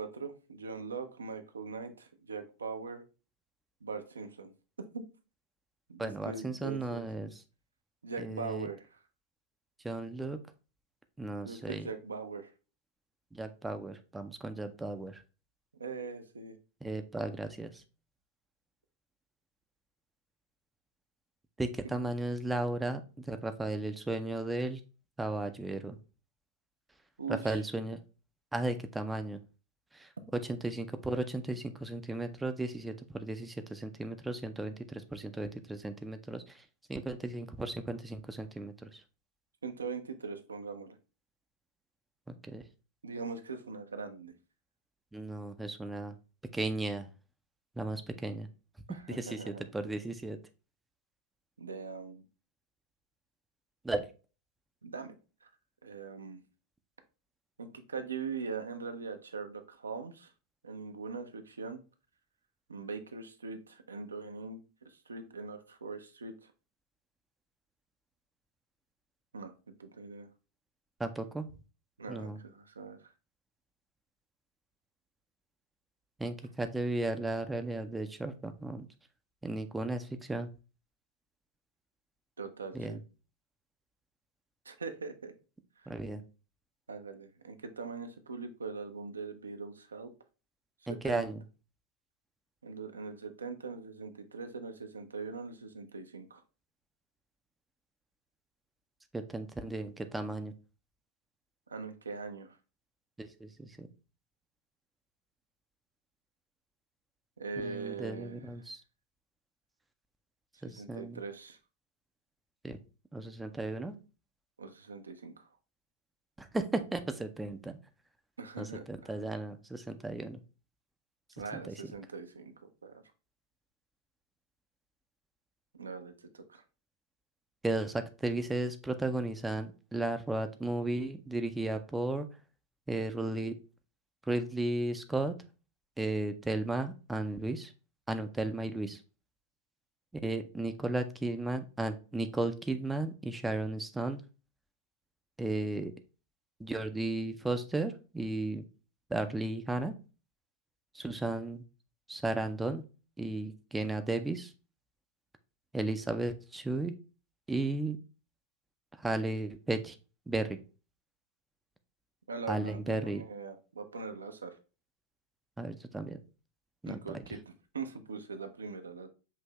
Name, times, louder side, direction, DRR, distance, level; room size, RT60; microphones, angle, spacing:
voice 1, 0.0-3.0 3.8-4.5 4.9-5.0 5.9-7.1 8.0-9.0 11.4-12.5 15.8-16.6 27.2-27.5 39.6-41.0 43.0-44.3 48.9-49.6 51.6-52.2 54.8-55.2 55.4-55.5 55.8-56.4 57.6-60.3 60.6-61.8 62.7-66.5 69.3-69.5 69.8-70.3 72.0-73.1 82.4-83.0 84.7-85.3 85.8-85.9 86.9-90.1 90.9-91.2 92.6-96.4 101.7-102.6 107.4-108.5 110.7-111.6 114.6-115.5 118.4-119.1 121.4-123.0 125.8-126.6 162.3-164.6 166.8-169.1, right 4 dB, 75° right, 7 dB, 0.5 m, -41 dB
voice 2, 6.0-7.4 8.2-8.7 9.8-10.4 11.2-11.9 13.3-15.2 16.8-17.8 21.6-24.8 25.2-26.0 27.3-28.0 28.5-29.4 29.9-36.6 36.9-39.0 42.3-42.6 45.1-46.2 46.5-47.1 47.8-48.5 49.1-50.4 53.8-54.1 71.0-71.5 72.1-72.4 76.2-78.9 79.4-80.5 82.7-83.0 85.9-86.2 90.9-91.4 99.1-100.5 103.2-103.9 107.6-108.8 110.6-111.2 112.6-112.8 113.1-114.0 116.4-117.8 118.6-120.4 121.7-121.8 127.6-132.3 132.9-133.6 134.3-135.3 136.0-137.7 138.1-139.0 140.2-144.2 145.4-145.9 146.6-148.7 149.1-149.9 150.9-151.6 152.1-152.8 153.2-154.5 155.7-156.9 157.5-158.0 159.0-160.0 160.3-160.6 162.5-163.2 165.6-166.2 166.8-167.2, right 2 dB, 10° right, 8 dB, 0.4 m, -35 dB
5.5 x 2.7 x 2.9 m, 0.33 s
figure-of-eight pair, 90°, 0 cm